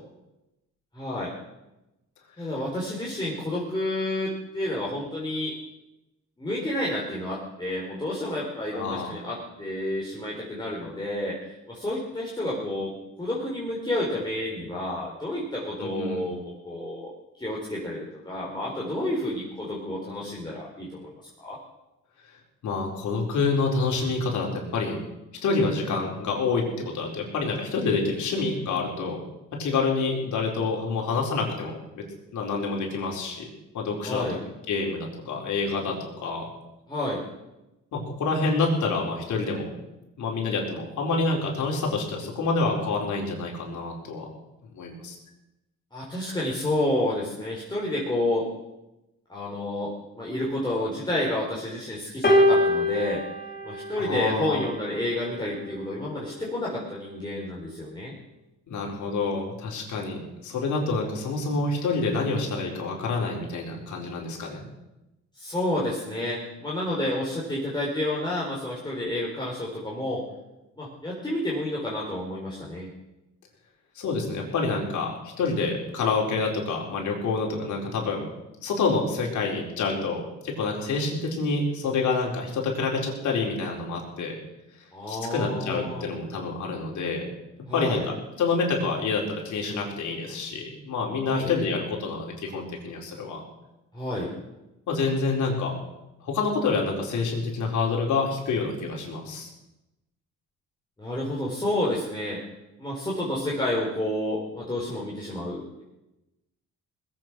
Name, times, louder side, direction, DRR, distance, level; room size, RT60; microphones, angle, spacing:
voice 1, 0.9-1.3 2.4-5.5 6.4-11.4 11.7-12.9 13.2-17.1 17.4-21.6 34.0-34.4 36.9-37.2 45.9-48.5 49.3-53.2 53.6-58.1 65.3-70.2 70.8-72.9 84.9-86.1 87.7-88.0 91.2-91.5 93.9-94.3 101.0-102.4 102.8-105.8, left 1 dB, 15° left, -5 dB, 4.1 m, -30 dB
voice 2, 8.7-9.2 15.8-16.3 22.6-25.0 25.4-29.2 29.6-32.0 32.3-33.5 33.7-34.2 34.7-36.0 36.2-36.4 37.9-39.7 40.2-44.3 44.6-45.2 54.0-54.6 58.7-64.6 73.9-78.3 78.6-84.3 85.1-87.2 87.7-93.4 94.9-95.7 96.2-99.5, left 4 dB, 70° left, -1 dB, 4.4 m, -27 dB
sound 1, 52.2-54.7 55.7-55.9, left 1 dB, 35° left, 4.0 m, -23 dB
20.0 x 8.7 x 6.2 m, 0.97 s
cardioid pair, 90°, 30 cm